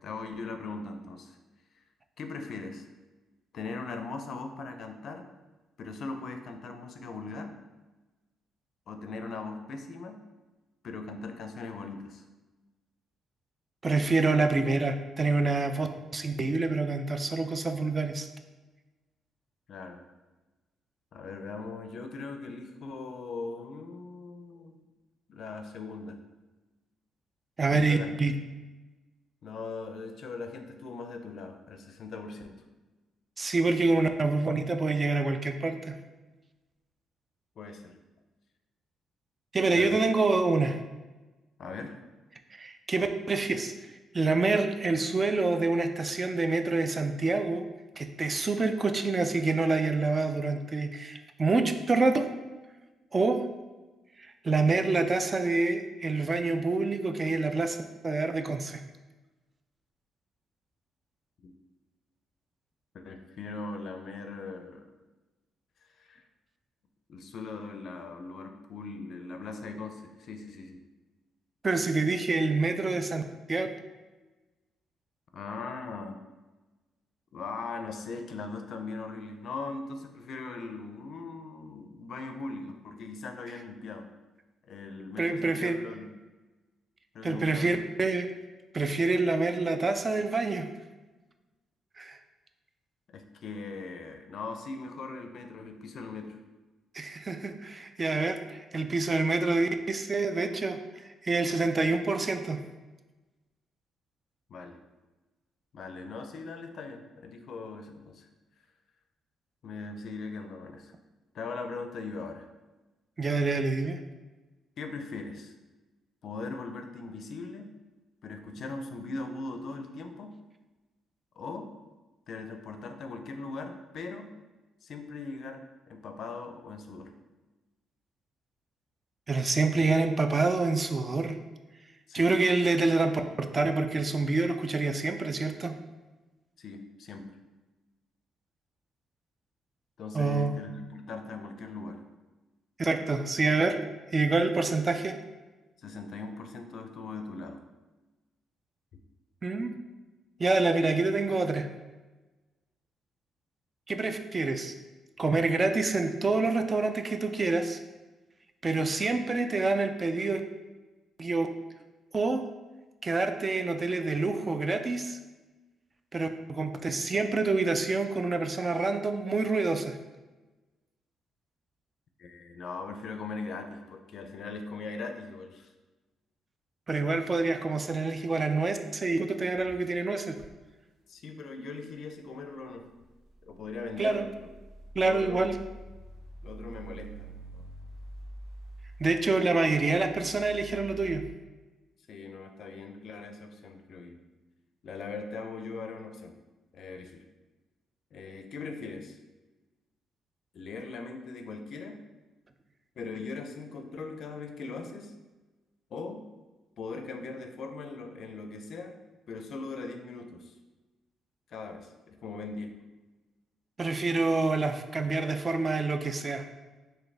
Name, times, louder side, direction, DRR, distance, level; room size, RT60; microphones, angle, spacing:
voice 1, 0.0-1.4 2.2-2.9 3.5-5.3 5.8-7.6 8.9-10.2 10.8-12.2 19.7-20.0 21.1-24.8 25.3-26.2 27.7-28.1 29.4-32.6 37.6-37.9 39.7-40.0 41.6-42.0 61.4-61.5 62.9-64.9 65.9-66.2 67.1-70.8 75.3-76.2 77.3-84.1 84.7-86.1 87.1-87.8 93.1-96.4 104.5-104.8 105.7-108.3 109.6-110.9 111.3-112.5 114.8-115.5 116.2-117.7 118.2-120.4 121.4-121.7 122.3-124.3 124.8-125.6 125.9-127.1 132.1-132.3 136.6-137.3 140.0-142.0 145.8-147.6 150.8-150.9 172.2-175.7 181.1-182.9 183.4-184.5 185.0-185.5 186.4-187.7 192.1-194.2 194.8-196.3 196.7-197.2 198.1-199.2 200.5-202.0 203.0-205.1 205.9-206.2 206.8-209.0 209.3-210.5 211.5-212.8, left 4 dB, 60° left, 6 dB, 0.4 m, -40 dB
voice 2, 13.8-18.3 27.6-28.3 33.4-36.0 39.5-40.8 42.5-43.7 44.1-47.7 48.0-52.3 53.1-53.4 54.4-57.8 58.0-58.8 71.6-73.2 73.5-73.7 85.2-85.8 87.2-88.3 88.7-90.7 92.0-92.2 96.9-100.8 101.1-102.6 113.2-114.0 129.3-131.4 132.1-135.8 140.1-140.5 142.8-143.8 144.1-145.2 149.4-149.7 150.4-151.7 153.9-154.7 155.2-157.8 158.6-160.4 161.2-161.5 162.1-162.4 163.0-165.2 166.1-170.0 176.9-180.4 184.0-184.2 185.0-185.5 189.0-191.3 213.8-216.4, right 3 dB, 30° right, 7 dB, 0.3 m, -27 dB
sound 1, 177.6-177.7 177.9-178.5 178.9-179.0 179.5-180.5 182.6-191.3, right 2 dB, 75° right, 0.7 m, -47 dB
4.0 x 2.6 x 3.3 m, 1.2 s
cardioid pair, 90°, 0 cm